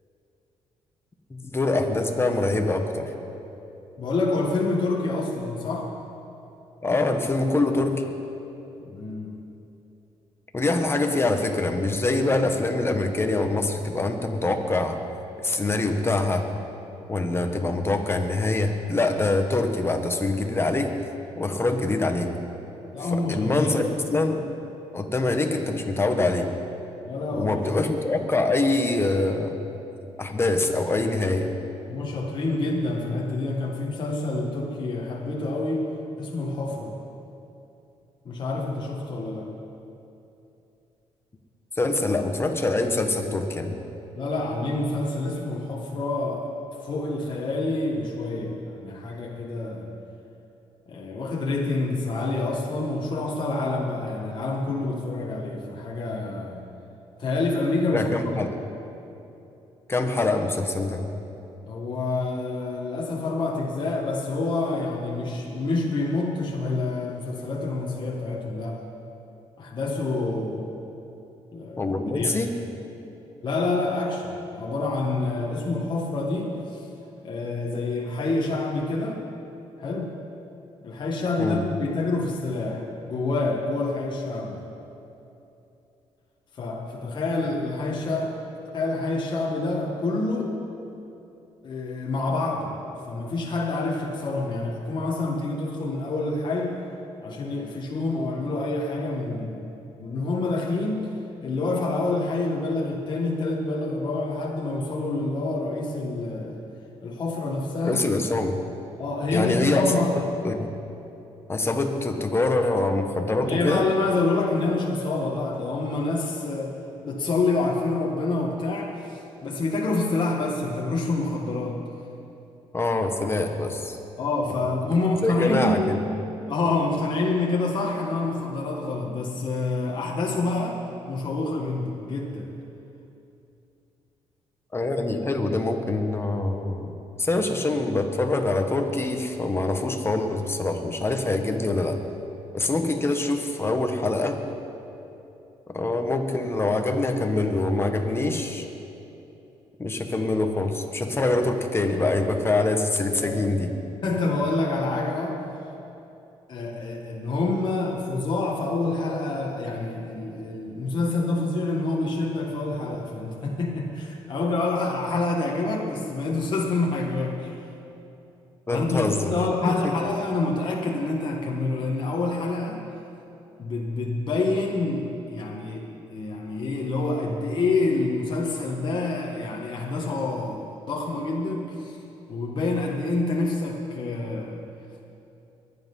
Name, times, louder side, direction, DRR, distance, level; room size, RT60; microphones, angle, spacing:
voice 1, 1.3-3.1 6.8-8.0 10.5-15.0 15.4-16.5 17.1-21.1 21.4-22.3 23.0-24.4 24.9-26.5 27.3-29.6 30.2-31.6 41.8-43.8 57.9-58.5 59.9-61.0 71.8-72.5 81.4-81.6 107.8-108.6 109.3-109.8 110.2-110.7 111.5-113.9 122.7-124.0 124.9-126.0 134.7-142.0 142.5-144.4 145.7-148.7 149.8-153.7 168.7-169.3 169.7-170.0, left 2 dB, 20° left, 4 dB, 1.6 m, -24 dB
voice 2, 4.0-5.9 8.8-9.4 22.9-23.9 27.1-27.6 31.9-35.9 36.2-37.0 38.3-39.6 44.2-46.5 46.8-50.0 50.9-56.7 57.2-58.6 61.7-68.8 69.6-70.7 71.5-72.4 73.4-76.9 77.2-79.3 79.8-80.2 80.8-84.7 86.6-88.4 88.7-90.6 91.6-92.8 93.1-96.8 97.2-99.7 100.0-101.1 101.4-106.6 107.0-108.0 109.0-110.2 113.4-116.7 117.0-121.8 124.2-126.0 126.5-130.8 131.1-132.5 153.2-153.4 154.0-155.4 156.5-167.6 168.7-172.9 173.6-182.0 182.3-184.6, left 3 dB, 45° left, -1 dB, 1.6 m, -27 dB
22.5 x 10.0 x 5.6 m, 2.9 s
cardioid pair, 95°, 11 cm